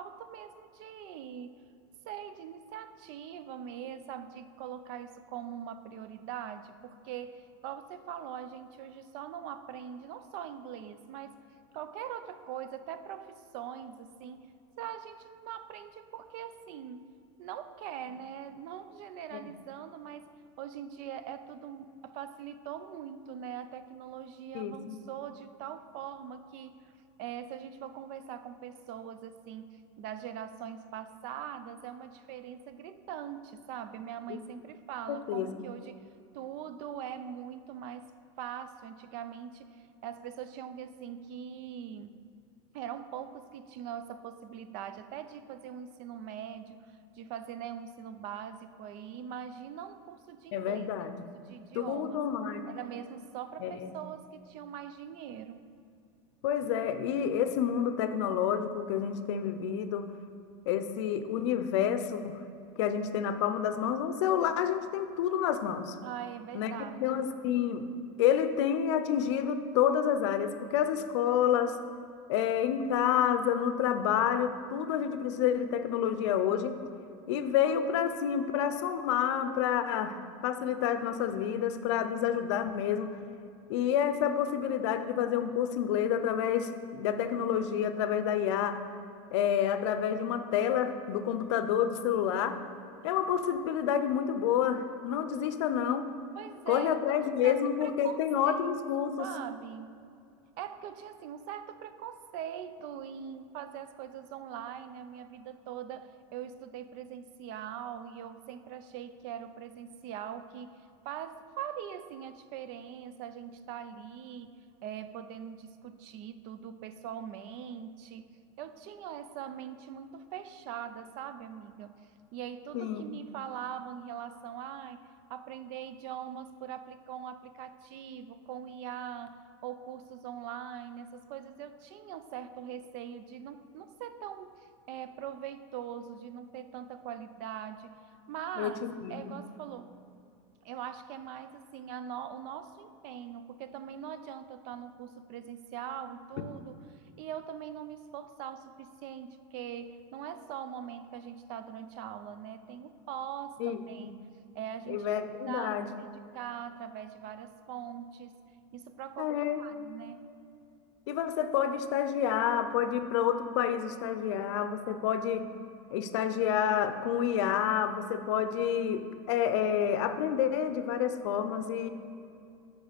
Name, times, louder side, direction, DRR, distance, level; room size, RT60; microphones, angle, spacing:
voice 1, 0.0-1.6 2.1-11.4 11.7-17.1 17.4-20.3 20.6-26.8 27.2-36.0 36.3-38.1 38.4-42.4 42.7-52.4 52.7-55.7 66.0-67.2 96.4-97.0 97.4-98.6 99.2-100.0 100.6-118.3 118.6-138.8 139.1-139.9 140.6-155.1 155.5-156.1 156.3-158.4 158.7-160.3, right 9 dB, 55° right, 12 dB, 0.4 m, -42 dB
voice 2, 24.5-25.0 34.3-34.4 35.1-35.5 50.5-51.2 51.7-52.6 53.6-53.9 56.4-60.1 60.7-62.4 62.8-66.0 66.5-66.7 67.0-67.9 68.2-71.8 72.3-76.8 77.3-80.2 80.4-83.1 83.7-88.8 89.3-92.6 93.0-96.1 96.7-99.3 122.7-123.1 138.6-139.4 153.6-154.1 154.9-155.9 159.2-159.6 161.1-165.5 165.9-171.9, left 9 dB, 75° left, 10 dB, 0.5 m, -29 dB
6.3 x 4.8 x 5.1 m, 2.5 s
supercardioid pair, 135°, 15 cm